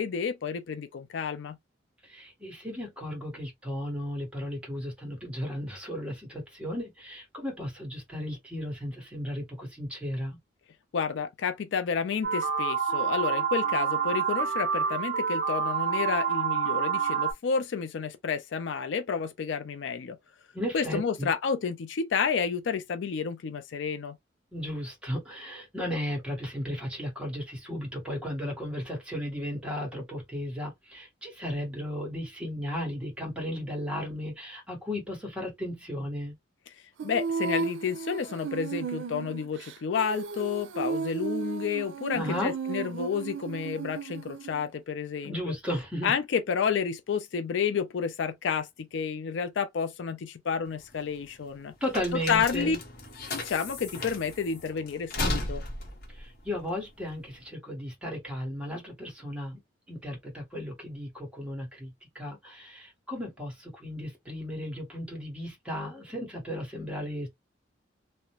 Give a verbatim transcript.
idee e poi riprendi con calma. E se mi accorgo che il tono, le parole che uso stanno peggiorando solo la situazione, come posso aggiustare il tiro senza sembrare poco sincera? Guarda, capita veramente spesso. Allora, in quel caso puoi riconoscere apertamente che il tono non era il migliore, dicendo forse mi sono espressa male, provo a spiegarmi meglio. In Questo effetti, mostra autenticità e aiuta a ristabilire un clima sereno. giusto. Non è proprio sempre facile accorgersi subito, poi quando la conversazione diventa troppo tesa. Ci sarebbero dei segnali, dei campanelli d'allarme a cui posso fare attenzione? Beh, segnali di tensione sono per esempio un tono di voce più alto, pause lunghe, oppure anche Ah-ah, gesti nervosi come braccia incrociate, per esempio. giusto. Anche però le risposte brevi oppure sarcastiche in realtà possono anticipare un'escalation. Totalmente. Notarli, diciamo che ti permette di intervenire subito. Io a volte, anche se cerco di stare calma, l'altra persona interpreta quello che dico come una critica. Come posso quindi esprimere il mio punto di vista senza però sembrare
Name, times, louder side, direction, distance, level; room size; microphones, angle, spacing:
voice 1, 0.0-1.6 10.9-20.2 20.7-24.2 37.0-45.5 46.0-51.7 52.3-52.8 53.3-55.6, left 6 dB, 75° left, 0.4 m, -30 dB
voice 2, 2.0-10.4 20.5-21.3 24.5-36.3 42.1-42.5 45.2-46.2 51.8-52.8 56.1-59.6 59.9-67.3, equal, 5° right, 1.1 m, -35 dB
sound 1, 12.2-17.3, right 7 dB, 50° right, 0.8 m, -27 dB
Female singing, 37.0-44.7, right 5 dB, 80° right, 0.5 m, -34 dB
sound 2, 50.7-57.5, left 2 dB, 55° left, 0.9 m, -36 dB
2.4 x 2.1 x 2.9 m
head